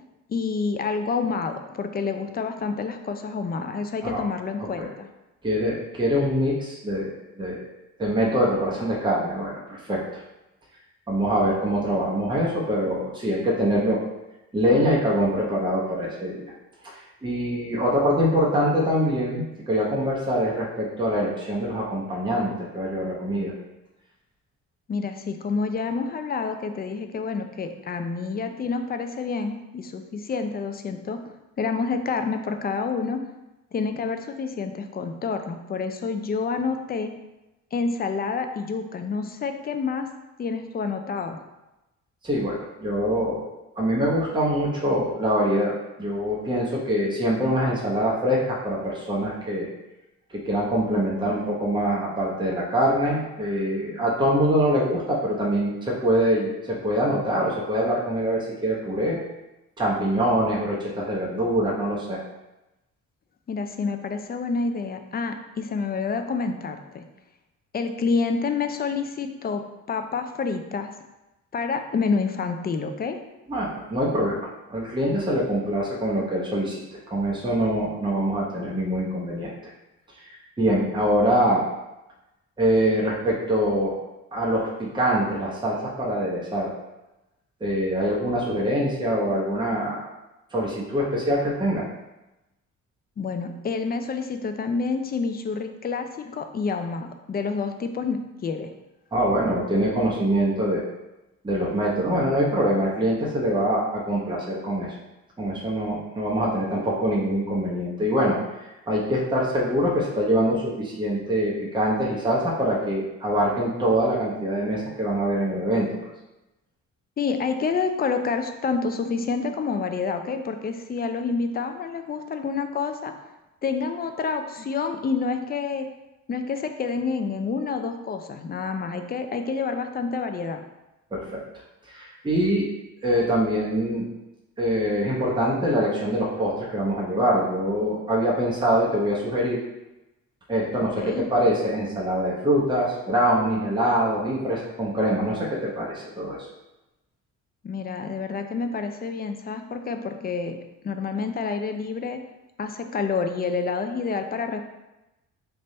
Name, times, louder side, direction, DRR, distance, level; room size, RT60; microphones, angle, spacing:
voice 1, 0.3-5.1 24.9-31.2 31.6-33.2 33.7-37.1 37.7-40.0 40.4-41.4 63.5-67.0 67.7-69.6 69.9-70.9 71.5-73.2 93.2-98.7 117.2-123.1 123.6-125.9 126.3-130.6 141.0-141.2 147.6-150.6 150.8-152.2 152.6-154.6, left 5 dB, 30° left, 7 dB, 0.4 m, -28 dB
voice 2, 5.4-7.7 8.0-10.0 11.1-14.0 14.5-16.5 16.8-23.5 42.2-43.4 43.8-49.7 50.3-59.2 59.8-62.2 73.5-79.7 80.2-81.6 82.6-83.9 84.3-86.7 87.6-90.1 90.5-91.8 99.1-100.8 101.4-104.9 105.4-108.4 108.9-116.0 131.1-131.2 131.9-132.7 133.0-134.0 134.6-139.6 140.5-146.5, equal, 15° right, -4 dB, 0.9 m, -24 dB
3.4 x 2.5 x 4.2 m, 0.98 s
cardioid pair, 90°, 30 cm